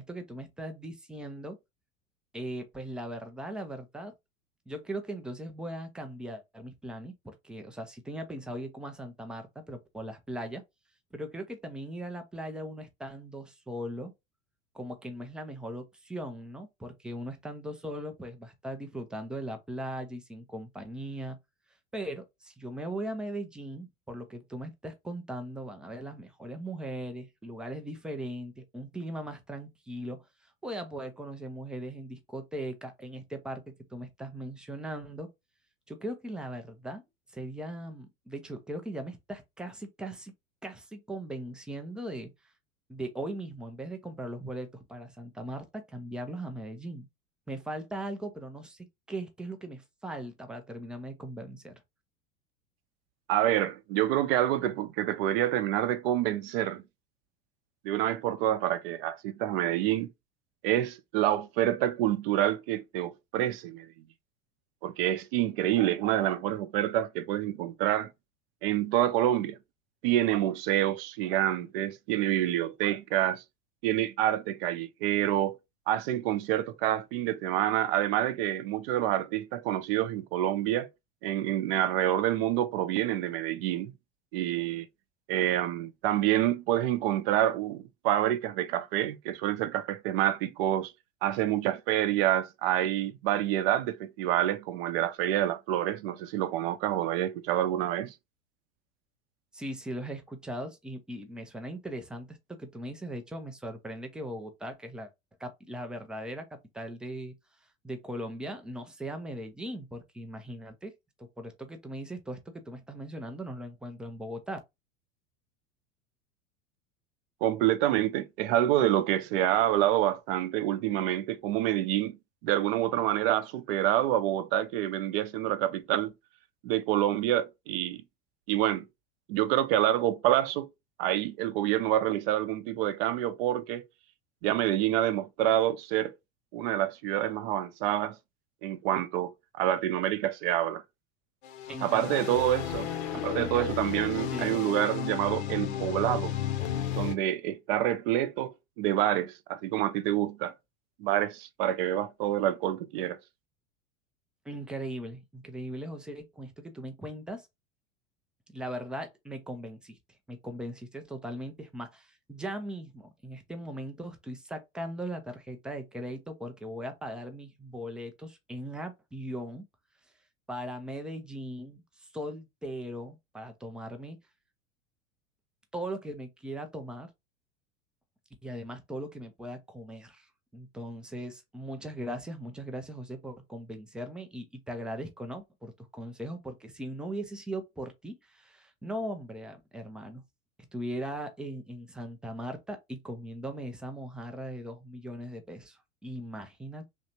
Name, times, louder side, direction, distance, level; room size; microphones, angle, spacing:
voice 1, 0.0-1.6 2.3-4.1 4.7-10.6 11.1-14.1 14.7-21.4 21.9-35.3 35.9-37.0 37.3-40.3 40.6-42.3 42.9-47.1 47.5-51.8 99.5-105.1 105.4-107.3 107.8-114.6 141.7-142.1 143.1-143.7 144.3-144.6 154.5-157.5 158.5-160.0 160.3-169.7 170.5-174.2 175.7-177.1 178.4-190.2 190.7-196.8, right 1 dB, ahead, 0.3 m, -39 dB
voice 2, 53.3-56.8 57.8-60.1 60.6-63.9 64.8-68.1 68.6-69.6 70.0-73.4 73.8-75.6 75.9-80.9 81.2-83.9 84.3-84.9 85.3-90.9 91.2-98.1 117.4-122.2 122.4-126.1 126.6-128.0 128.5-128.9 129.3-130.7 131.0-133.8 134.4-136.1 136.5-138.2 138.6-140.8 141.8-142.9 143.2-146.3 146.9-150.5 151.0-153.2, right 13 dB, 50° right, 0.6 m, -27 dB
sound 1, 141.4-147.1, left 9 dB, 55° left, 0.8 m, -33 dB
3.2 x 2.7 x 2.7 m
figure-of-eight pair, 85°, 39 cm